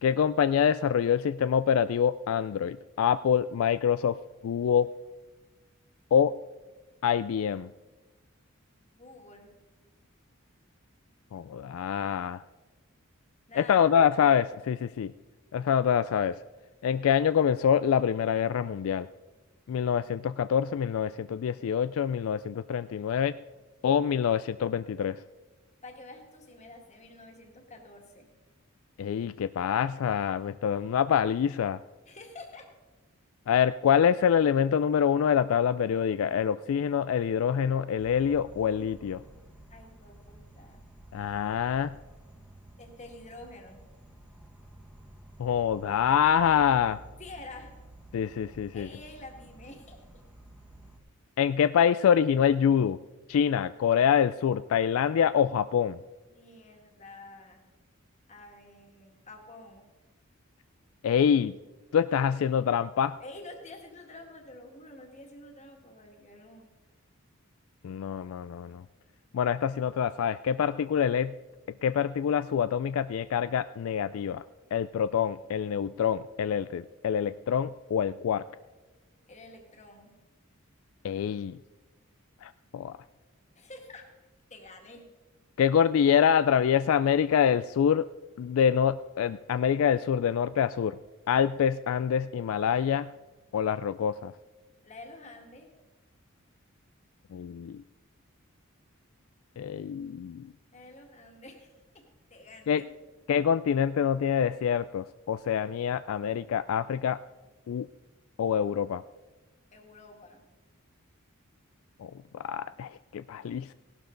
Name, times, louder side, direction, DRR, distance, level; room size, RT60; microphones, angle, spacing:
voice 1, 0.0-4.9 6.1-6.3 7.0-7.7 11.3-12.4 13.5-15.1 15.5-16.4 16.8-19.1 19.7-23.3 23.8-25.2 29.0-31.8 33.5-39.2 41.1-42.0 45.4-47.0 48.1-48.9 51.4-53.0 53.3-56.0 61.0-61.6 61.9-63.2 67.8-68.9 69.3-71.3 71.8-74.4 74.7-78.5 81.0-81.6 82.4-83.0 85.6-88.1 88.4-91.0 91.3-93.1 93.5-94.4 97.3-97.8 99.6-100.5 102.7-102.8 103.3-107.2 107.7-107.9 108.4-109.0 112.0-113.7, left 8 dB, 75° left, 14 dB, 0.3 m, -26 dB
voice 2, 8.9-9.5 13.5-13.9 25.8-28.3 32.1-32.7 39.7-40.8 42.8-43.9 47.2-47.7 48.7-50.0 56.3-57.7 58.3-59.9 63.2-66.7 79.3-80.1 83.6-84.1 84.5-85.1 94.8-95.7 100.7-102.9 109.7-110.4, left 2 dB, 35° left, 3 dB, 1.9 m, -48 dB
Insect, 38.0-51.0, right 1 dB, 5° right, 1.5 m, -52 dB
17.0 x 12.0 x 3.8 m, 1.2 s
head